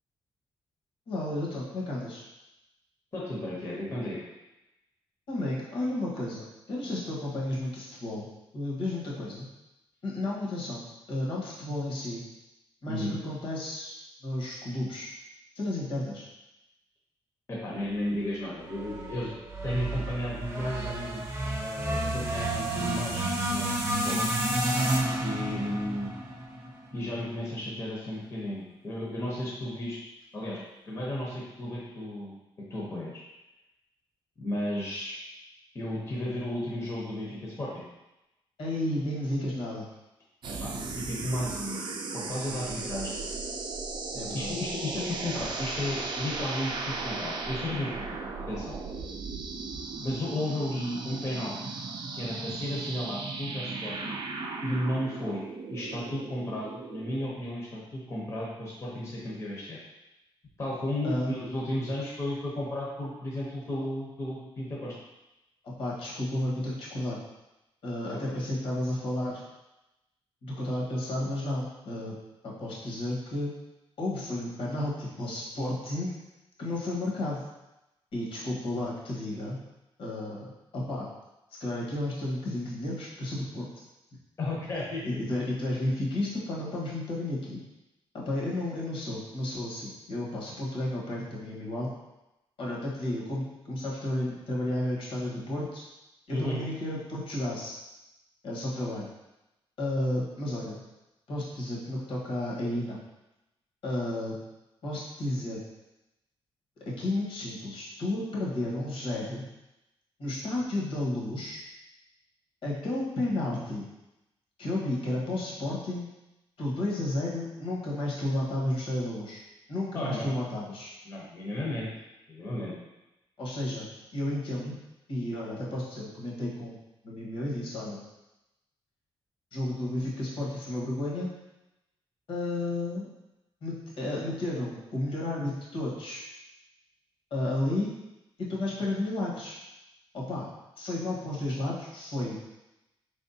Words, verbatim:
Olá, Luís, então, como é que andas? Está tudo bem, Tiago, e contigo? Também, olha uma coisa, eu não sei se tu acompanhas muito futebol, uh, vês muita coisa. N- não, atenção, uh, não de futebol em si, mas o que Uhum. acontece nos clubes, cenas internas. Epá, nem, nem me digas nada. Eu, eu tenho acompanhado mais ou menos ah, torneios internacionais de futebol e, hum, e já me começa a chatear assim um bocadinho. Eu, eu não sei se tu viste, aliás, primeiro eu não sei que clube é que tu, é que tu apoias, mas eu tive a ver o último jogo do Benfica Sporting. Ei, nem me digas nada. Epá, fiquei com uma azia por causa da arbitragem. É Isto, verdade. isto, isto é tudo comprado. Isto é literalmente tudo comprado. Eu sou miúdo, atenção. Mas houve ali um penalti que era para ser assinalado contra o Sporting e não foi. Isto está tudo comprado. Na minha opinião, isto está tudo comprado para o Sporting ser campeão este ano. Tal como Um, nos últimos anos foi, foi comprado, por, por exemplo, pelo, pelo Pinto da Costa. Opá, desculpa, mas vou ter que discordar. Uh, até Ok. pensei que estavas a falar do que eu estava a pensar, mas não. Uh, pá, posso dizer que houve foi um penalti para o Sporting que não foi marcado. E desculpa lá que te diga, ah, opá, se calhar aqui vamos ter um bocadinho de nervos, porque eu sou do Porto. Ok. E, e tu, e tu és benfiquista, pá, não estamos muito bem aqui. Ah, pá, eu não, eu não sou, não sou assim. Eu, pá, se o Porto ganha ou perde, para mim é igual. Olha, até te digo, como, como sabes, trabalhei, trabalhei à beira do estádio do Porto, eu para Uhum. mim nem queria que o Porto jogasse, era só trabalho. Ah, mas olha, posso dizer que no que toca a INA, ah, posso dizer, aqui é muito simples, tu a perder um zero no Estádio da Luz, aquele penalti que eu vi que era para o Sporting, tu dois a zero nunca mais te levantavas no Estádio da Luz. Nunca Ah, mais te não. levantavas. Não, minimamente. Minimamente. Ou seja, eu entendo, e olha, até posso dizer, eu comentei com um amigo meu e disse: olha, o jogo do Benfica Sporting foi uma vergonha. ah, met- ah, Meteram o melhor árbitro de todos ah, ali e estão à espera de milagres. Opa, foi mal para os dois lados? Foi.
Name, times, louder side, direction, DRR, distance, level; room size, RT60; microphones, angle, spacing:
voice 1, 1.1-2.2 5.3-8.3 8.5-9.5 10.0-12.2 12.8-13.9 14.2-15.1 15.5-16.2 38.6-39.9 44.1-44.5 61.0-61.3 65.6-67.2 67.8-69.4 70.4-72.1 72.4-73.5 74.0-76.1 76.6-77.4 78.1-79.6 80.0-81.1 81.6-83.7 85.0-87.6 88.1-91.9 92.6-95.8 96.3-97.8 98.4-99.1 99.8-100.8 101.3-103.0 103.8-104.4 104.8-105.6 106.8-109.4 110.2-111.6 112.6-113.9 114.6-116.1 116.6-119.4 119.7-120.9 123.4-123.9 124.1-124.7 125.1-126.8 127.0-128.0 129.5-131.3 132.3-133.1 133.6-136.2 137.3-137.9 138.4-139.6 140.1-140.5 140.8-142.4, left 1 dB, 70° left, -4 dB, 1.3 m, -32 dB
voice 2, 3.1-4.2 12.9-13.2 17.5-19.4 19.6-23.7 24.0-24.2 25.2-26.1 26.9-30.0 30.3-30.6 30.9-33.1 34.4-35.1 35.7-37.9 40.6-41.8 42.1-43.2 44.3-48.2 48.5-48.8 50.0-51.7 52.1-54.1 54.6-55.4 55.7-59.8 60.6-65.0 68.3-68.4 84.4-85.2 96.3-96.6 119.9-120.3 121.0-121.9 122.3-122.7, left 1 dB, 30° left, -5 dB, 0.8 m, -34 dB
sound 1, 18.7-27.0, right 1 dB, 25° right, 0.8 m, -30 dB
sound 2, 40.4-57.2, right 3 dB, 50° right, 0.5 m, -36 dB
4.7 x 3.5 x 2.7 m, 0.96 s
wide cardioid pair, 170°, 10 cm